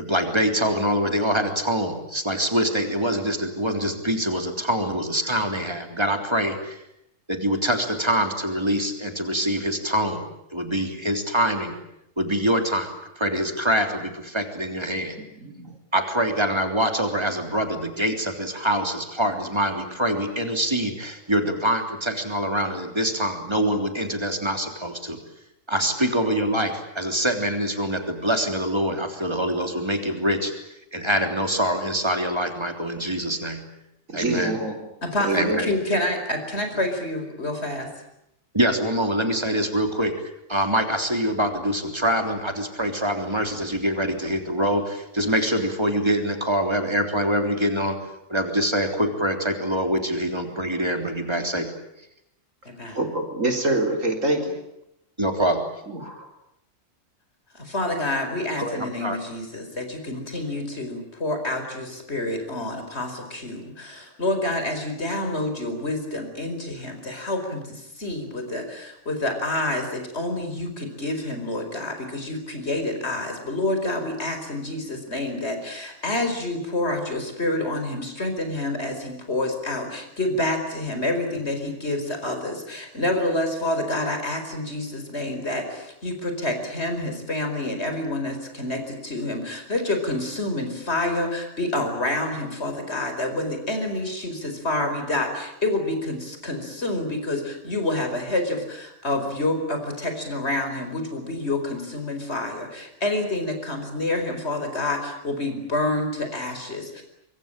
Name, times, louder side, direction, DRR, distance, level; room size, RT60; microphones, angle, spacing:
voice 1, 0.0-6.8 7.3-10.2 10.5-11.8 12.2-15.2 15.9-25.2 25.7-30.5 30.9-33.6 34.1-34.6 35.3-35.7 38.5-40.1 40.5-48.0 48.3-51.7 55.2-55.6 58.6-59.2, equal, 20° right, 5 dB, 3.5 m, -24 dB
voice 2, 15.4-15.7 34.1-34.8 35.2-35.7 52.9-54.6 55.9-56.3, right 2 dB, 80° right, 4 dB, 4.3 m, -26 dB
voice 3, 35.0-37.9 52.7-53.0 57.5-107.0, left 1 dB, 55° left, 6 dB, 5.2 m, -28 dB
24.5 x 23.5 x 9.0 m, 0.81 s
omnidirectional pair, 1.3 m